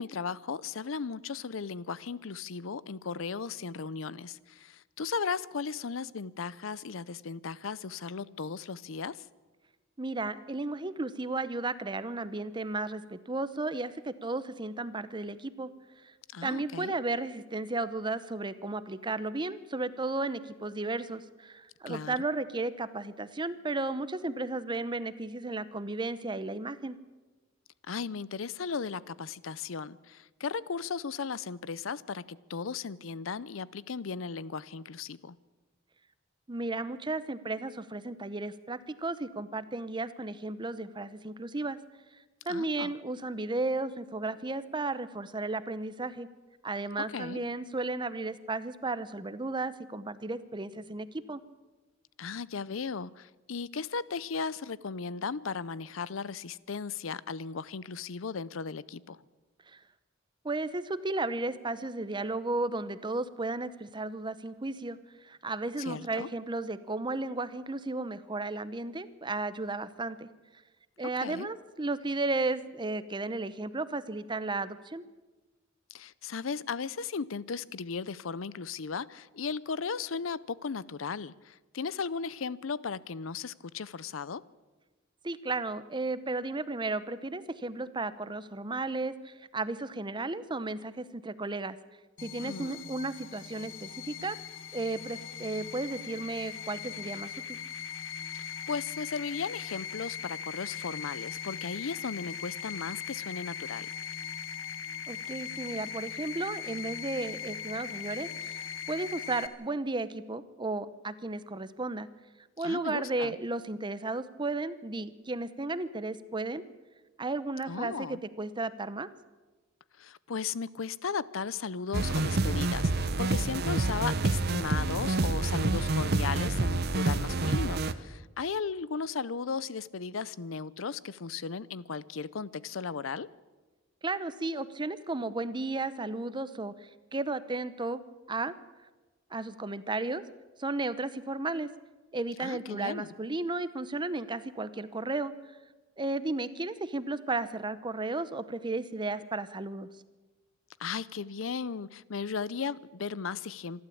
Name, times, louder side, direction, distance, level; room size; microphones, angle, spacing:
voice 1, 0.0-9.2 16.3-17.0 21.9-22.1 27.9-35.4 42.5-42.9 47.0-47.4 52.2-59.2 65.8-66.3 71.2-71.5 75.9-84.4 92.4-92.9 98.7-103.9 112.6-113.4 117.7-118.2 120.0-133.3 142.4-143.1 150.8-153.8, left 5 dB, 90° left, 0.6 m, -36 dB
voice 2, 10.0-15.7 16.0-16.1 16.4-27.0 36.5-41.8 42.5-46.3 46.6-51.4 59.7-59.8 60.4-70.3 71.0-75.0 85.2-91.8 92.2-94.4 94.7-97.6 105.1-112.1 112.6-116.6 117.2-119.1 134.0-138.0 138.3-138.5 139.3-140.2 140.6-141.7 142.1-145.3 146.0-149.9, right 2 dB, 25° right, 0.8 m, -34 dB
sound 1, 92.2-109.5, left 8 dB, 75° left, 1.4 m, -40 dB
sound 2, 121.9-127.9, right 2 dB, 55° right, 0.9 m, -28 dB
26.0 x 12.0 x 8.6 m
head